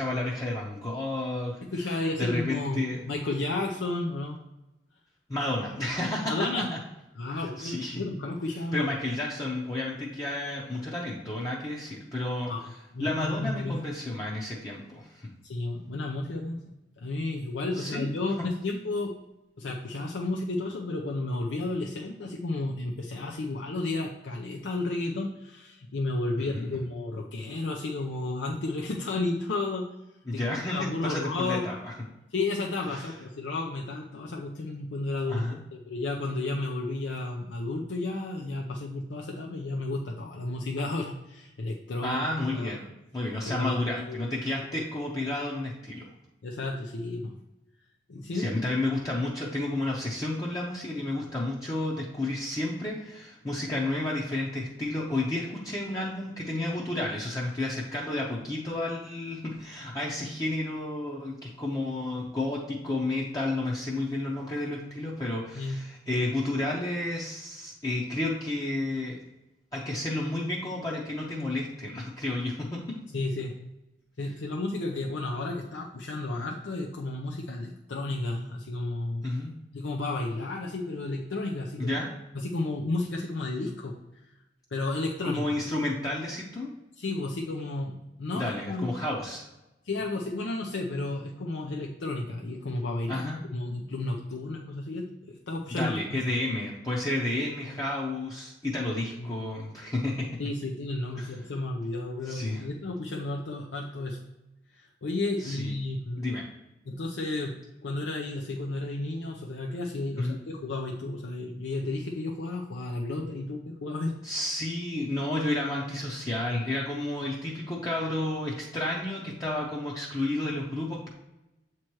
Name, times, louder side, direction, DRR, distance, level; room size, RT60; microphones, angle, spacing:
voice 1, 0.0-3.0 5.3-6.8 7.3-8.0 8.7-12.5 13.0-15.3 17.8-18.1 18.4-18.5 26.4-26.8 30.3-31.9 32.9-33.1 35.3-35.6 42.0-42.9 43.1-46.1 48.3-69.2 69.7-73.0 79.2-79.5 81.8-82.1 85.2-86.7 88.3-89.5 93.1-93.4 95.7-100.3 101.2-101.3 102.2-102.6 105.4-105.7 106.2-106.5 110.2-110.4 114.2-121.1, left 2 dB, 20° left, -4 dB, 0.7 m, -31 dB
voice 2, 1.6-2.8 3.1-4.4 6.3-6.7 7.1-8.9 12.5-13.8 15.4-16.6 17.0-19.1 19.6-29.9 30.3-31.6 32.3-35.4 35.7-42.7 43.6-44.2 46.4-47.3 48.1-48.5 65.5-65.8 73.1-73.5 74.2-79.2 79.7-81.9 82.3-84.0 84.7-85.4 87.0-88.9 89.9-96.2 99.1-99.3 100.4-104.2 104.8-106.2 106.9-107.6 107.8-114.1, left 2 dB, 85° left, 0 dB, 0.6 m, -32 dB
7.5 x 3.0 x 4.6 m, 0.95 s
head